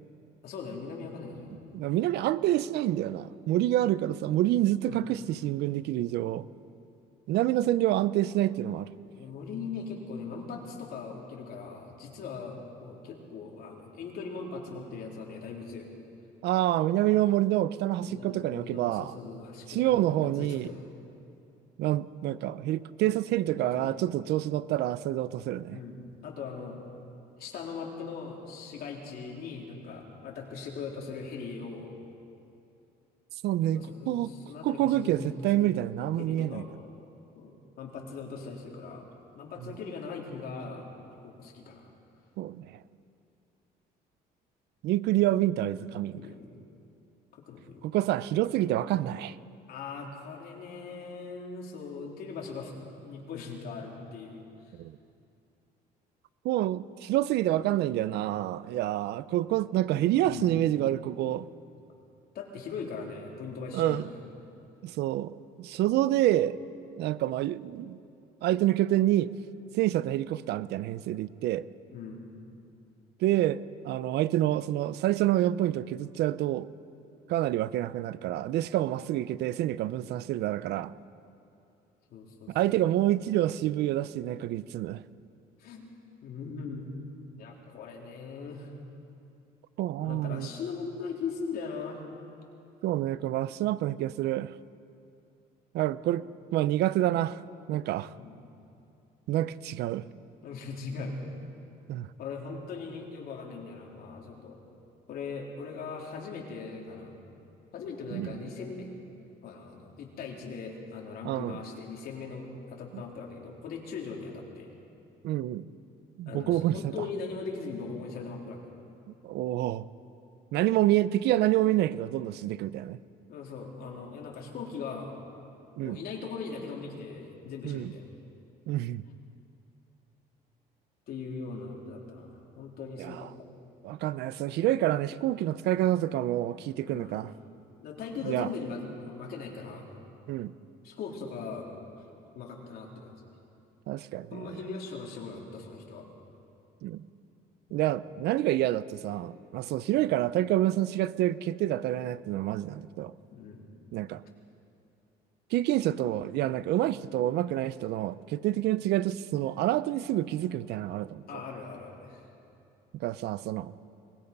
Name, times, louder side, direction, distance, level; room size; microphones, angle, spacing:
voice 1, 0.4-1.6 4.9-5.2 9.0-15.9 18.0-20.8 23.6-24.0 25.7-26.8 27.4-31.9 33.7-35.8 36.2-36.8 37.3-41.9 45.8-46.5 47.3-47.9 49.7-54.8 60.3-60.6 62.3-64.1 71.9-72.3 82.1-82.8 85.6-85.9 86.2-86.9 87.4-88.7 90.0-92.1 95.9-96.1 98.2-98.4 100.4-101.2 102.2-104.6 105.1-107.2 107.7-108.9 109.4-114.7 116.3-118.7 123.3-125.2 125.8-128.1 131.1-133.5 136.8-137.3 137.8-139.9 140.8-141.7 142.3-143.1 144.3-146.1 147.7-147.8 153.3-153.7 161.3-162.3, left 5 dB, 65° left, 3.7 m, -40 dB
voice 2, 1.7-6.5 7.3-8.9 16.4-19.1 19.7-20.7 21.8-25.8 33.4-34.3 34.6-36.6 42.4-42.8 44.8-46.2 47.8-49.4 54.8-55.0 56.4-61.5 63.7-64.1 64.8-66.6 67.0-68.0 68.4-69.3 69.7-71.7 73.2-76.7 77.3-80.9 82.5-85.0 89.8-90.5 92.8-94.5 95.7-96.3 96.5-97.4 97.7-98.1 99.3-100.0 101.9-102.1 108.1-108.3 111.2-111.6 112.9-113.0 115.2-115.7 116.2-116.9 119.2-119.9 120.5-123.0 125.8-126.0 127.6-127.9 128.7-129.0 133.0-133.2 133.8-137.3 138.2-138.5 140.3-140.5 143.9-144.5 146.8-147.0 147.7-153.1 153.9-154.2 155.5-161.2 163.0-163.7, right 14 dB, 75° right, 0.6 m, -27 dB
23.0 x 21.0 x 5.4 m
cardioid pair, 110°, 17 cm